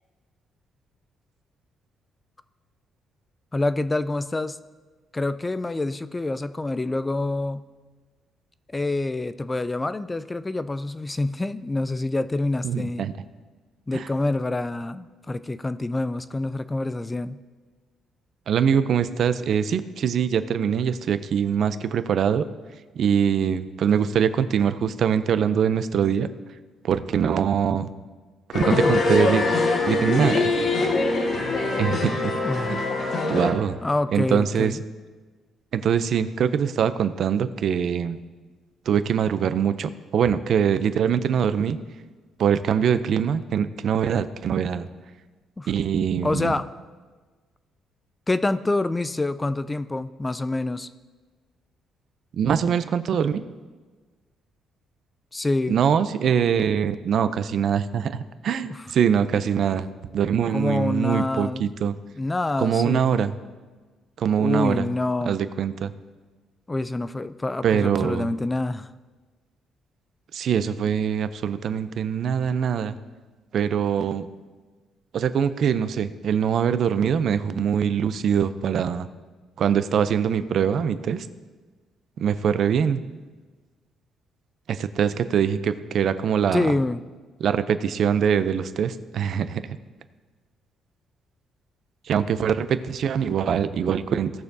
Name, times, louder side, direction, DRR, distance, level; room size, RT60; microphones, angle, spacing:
voice 1, 3.5-4.6 5.1-7.7 8.7-13.1 13.9-17.4 28.7-29.0 32.4-32.8 33.8-34.8 45.6-45.7 46.2-46.7 48.3-50.9 55.3-55.8 58.7-58.9 60.5-61.7 62.1-63.2 64.4-65.4 66.7-68.9 86.5-87.0, left 2 dB, 15° left, 13 dB, 0.3 m, -26 dB
voice 2, 12.6-13.1 13.9-14.1 18.5-22.4 23.0-26.3 26.8-27.9 28.5-28.6 28.9-29.5 29.8-30.5 31.8-32.3 32.7-32.8 33.3-33.8 34.1-34.8 35.7-38.2 38.9-41.8 42.4-44.9 45.7-46.6 52.4-53.4 55.7-59.9 60.1-61.9 62.6-63.3 64.2-64.9 65.3-65.9 67.6-68.3 70.3-72.9 73.5-74.3 75.1-79.1 79.6-81.3 82.2-83.0 84.7-86.8 87.4-89.8 92.1-94.3, right 8 dB, 55° right, 13 dB, 0.5 m, -23 dB
sound 1, 28.5-33.5, left 3 dB, 55° left, 1.4 m, -23 dB
17.5 x 6.6 x 2.7 m, 1.4 s
cardioid pair, 130°, 0 cm